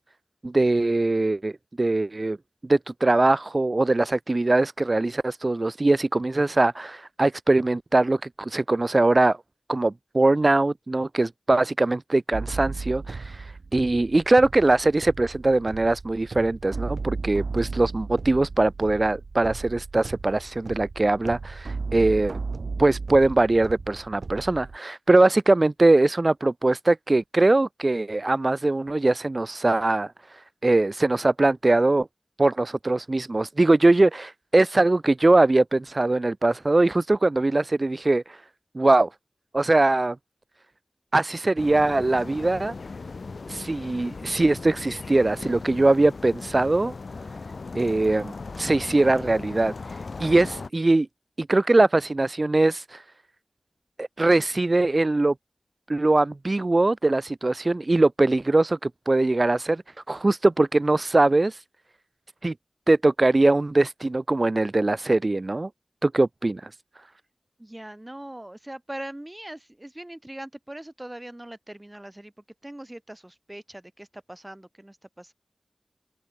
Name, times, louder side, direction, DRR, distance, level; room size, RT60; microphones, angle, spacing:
voice 1, 0.4-1.5 1.8-2.4 2.7-9.4 9.7-22.4 22.8-32.1 32.4-38.4 38.7-39.1 39.5-40.2 41.1-42.7 43.5-46.9 47.7-51.1 51.4-53.0 54.0-55.3 55.9-59.8 60.1-61.6 62.4-62.5 62.9-65.7 66.0-66.7, right 2 dB, 40° right, 0.3 m, -21 dB
sound 1, 12.3-24.8, right 4 dB, 85° right, 5.2 m, -35 dB
sound 2, 41.6-50.7, left 4 dB, 80° left, 2.3 m, -38 dB
voice 2, 67.6-72.3 72.6-75.3, right 1 dB, 20° right, 3.7 m, -41 dB
open air
wide cardioid pair, 85°, 0 cm